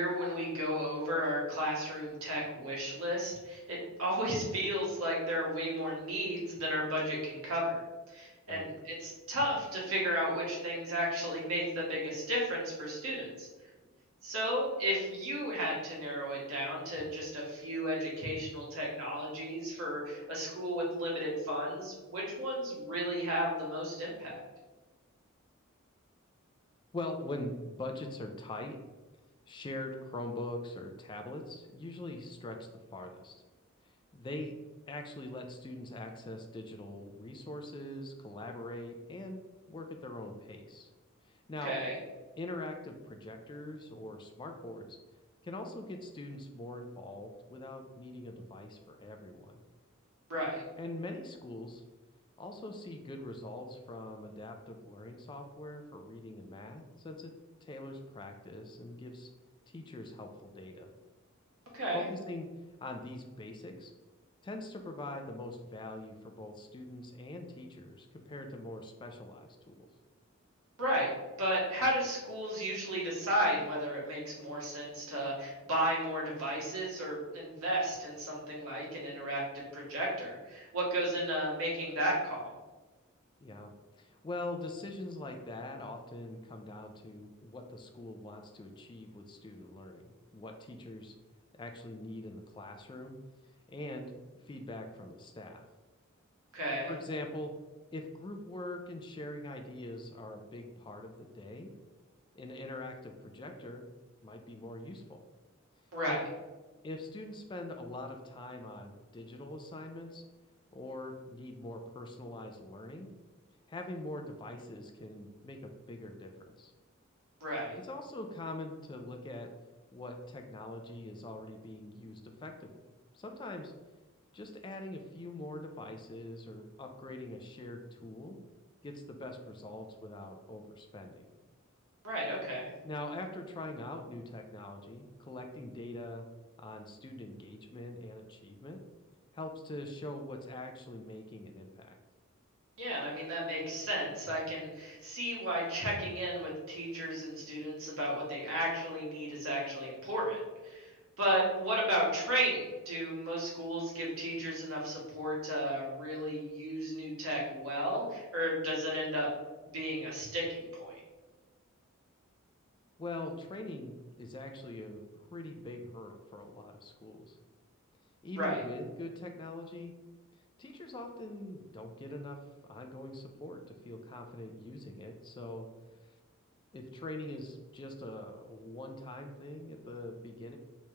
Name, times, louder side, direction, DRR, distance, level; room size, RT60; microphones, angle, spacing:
voice 1, 0.0-7.8 8.1-13.5 14.2-24.4 41.6-42.0 50.3-50.6 61.7-62.1 70.8-71.1 71.4-82.5 96.5-96.9 105.9-106.2 117.4-117.8 132.0-132.7 142.8-150.4 150.6-159.3 159.7-161.0 168.4-168.6, equal, 85° right, -4 dB, 1.3 m, -34 dB
voice 2, 26.9-28.8 29.5-32.6 32.9-33.4 34.1-34.5 34.9-39.4 39.7-40.9 41.3-41.8 42.4-45.0 45.4-49.6 50.8-51.8 52.4-57.3 57.6-59.3 59.7-60.9 61.9-62.5 62.8-63.9 64.4-69.9 83.4-91.2 91.6-93.2 93.7-94.1 94.5-95.7 96.9-97.5 97.9-101.7 102.3-103.9 104.2-105.2 106.1-106.2 106.8-110.2 110.7-113.1 113.7-116.7 117.8-119.5 119.9-122.9 123.1-123.7 124.3-128.4 128.8-131.3 132.8-136.2 136.6-138.8 139.3-142.0 163.0-167.4 168.2-169.9 170.6-172.4 172.6-175.7 176.1-176.2 176.7-180.6, left 2 dB, 20° left, 4 dB, 0.3 m, -43 dB
3.4 x 3.1 x 2.8 m, 1.2 s
head